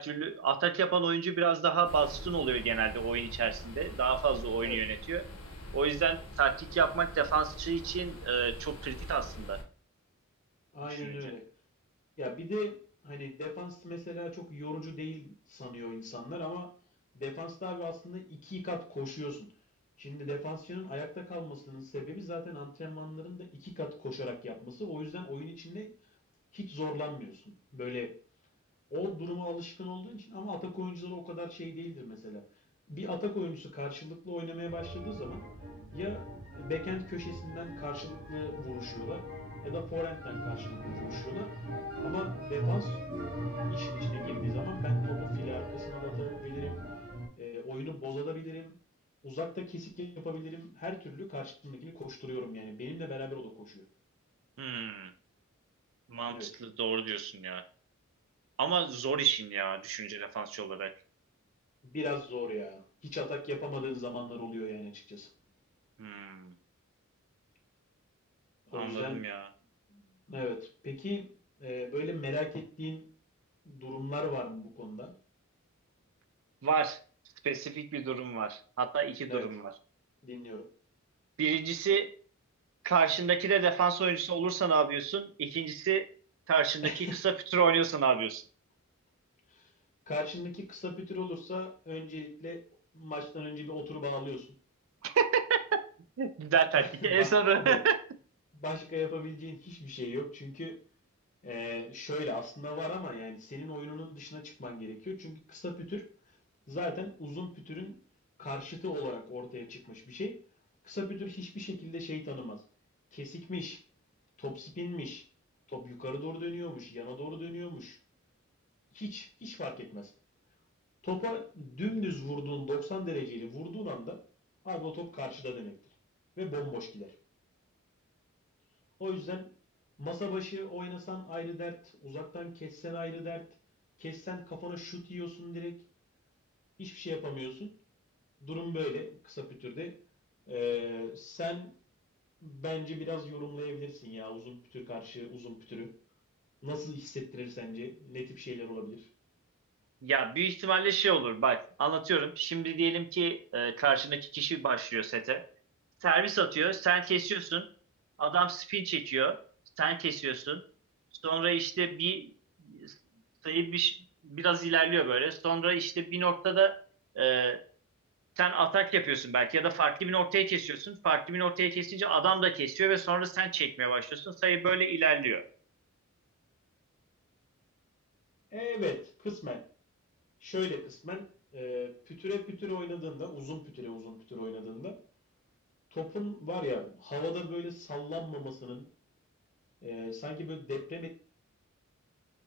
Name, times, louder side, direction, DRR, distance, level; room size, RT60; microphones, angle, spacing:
voice 1, 0.0-5.2 5.7-9.6 11.0-11.2 54.6-55.1 56.1-57.6 58.6-60.9 66.0-66.5 68.7-69.5 76.6-77.0 77.4-79.7 81.4-82.1 82.8-86.1 86.5-88.4 95.0-95.6 96.2-98.0 150.0-155.5 156.0-157.6 158.2-159.3 159.8-160.6 161.2-162.3 162.7-162.9 163.4-164.0 164.2-166.8 167.2-167.6 168.4-175.4, right 6 dB, 65° right, 10 dB, 0.4 m, -29 dB
sound 1, 1.8-9.6, left 1 dB, 90° left, 1.0 m, -44 dB
voice 2, 10.7-11.4 12.2-12.7 13.0-16.7 17.1-19.5 20.0-25.9 26.5-28.1 28.9-32.4 32.9-35.4 35.9-36.2 36.5-39.2 39.6-41.5 42.0-43.0 43.7-46.8 47.4-48.7 49.2-53.8 56.3-56.5 61.8-65.3 68.7-69.2 69.9-70.0 70.3-71.3 71.6-73.1 73.6-75.1 79.3-79.5 80.2-80.7 86.8-87.2 89.5-89.6 90.1-92.6 92.9-94.5 96.7-97.8 98.5-100.8 101.4-106.0 106.7-107.9 108.4-110.4 110.8-112.6 113.1-113.8 114.4-115.2 115.7-118.0 118.9-120.1 121.0-124.2 124.6-125.7 126.4-127.1 129.0-129.5 130.0-133.4 134.0-135.7 136.8-137.7 138.4-139.9 140.5-141.7 142.4-145.9 146.6-149.1 178.5-179.6 180.4-181.2 181.5-185.0 185.9-188.9 189.8-191.1, left 2 dB, 35° left, 3 dB, 0.7 m, -39 dB
sound 2, 34.7-47.3, right 1 dB, 45° right, 1.0 m, -38 dB
3.9 x 2.8 x 2.8 m, 0.41 s
head